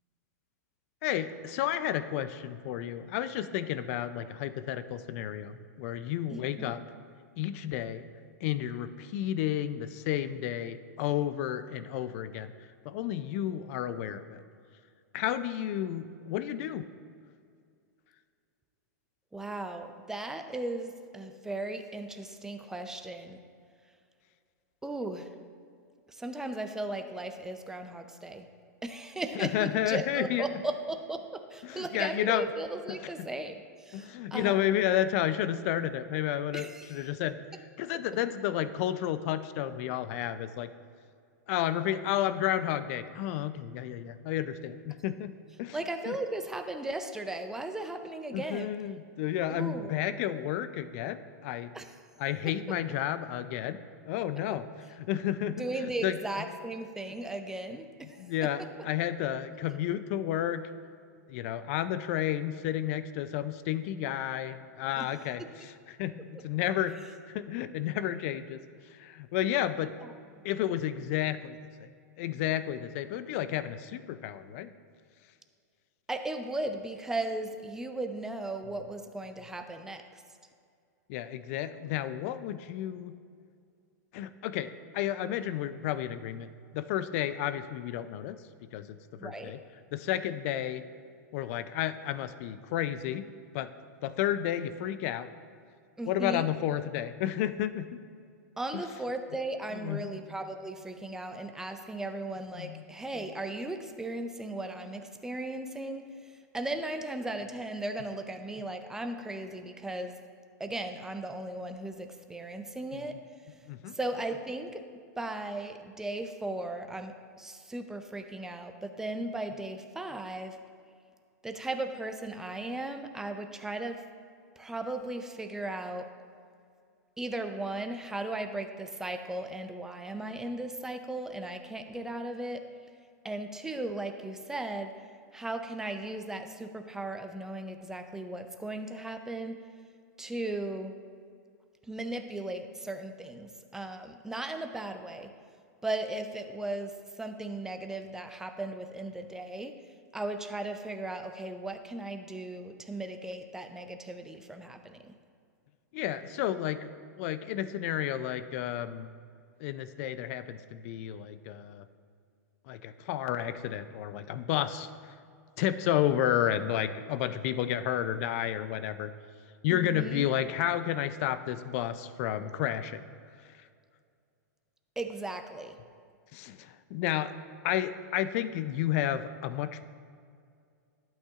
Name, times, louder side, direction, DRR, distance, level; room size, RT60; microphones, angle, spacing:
voice 1, 1.0-6.8 7.4-8.0 8.4-12.5 12.8-14.4 15.1-16.8 29.4-30.5 31.6-32.4 32.9-33.3 33.9-37.4 37.8-40.7 41.5-45.3 45.6-45.8 46.1-46.2 48.3-51.7 52.2-54.7 54.9-56.2 58.2-60.6 61.3-68.6 69.0-69.9 70.4-71.9 72.2-74.7 81.1-83.1 84.1-88.4 88.7-89.6 89.9-90.8 91.3-93.2 93.5-93.7 94.0-95.3 96.1-97.9 98.7-98.8 99.7-100.1 102.5-102.8 113.7-114.0 155.9-156.9 157.2-159.1 159.6-161.8 162.7-164.9 165.6-169.1 169.6-173.0 176.3-177.3 177.6-179.9, left 11 dB, 50° left, 13 dB, 0.4 m, -31 dB
voice 2, 6.3-6.8 19.3-23.4 24.8-25.3 26.1-28.5 28.8-34.7 36.5-37.1 45.7-48.7 49.5-49.9 51.7-52.0 52.7-52.8 55.5-58.2 65.0-65.1 70.0-70.1 76.1-80.0 89.2-89.5 96.0-96.5 98.6-110.2 110.6-113.2 113.9-114.8 115.2-120.6 121.4-124.0 124.6-126.1 127.2-132.7 133.2-135.0 135.3-139.6 140.2-141.0 141.9-145.3 145.8-149.7 150.1-155.1 169.7-170.3 175.0-175.8, right 2 dB, 5° right, 6 dB, 0.5 m, -37 dB
11.5 x 8.5 x 2.4 m, 2.3 s
hypercardioid pair, 125°, 10 cm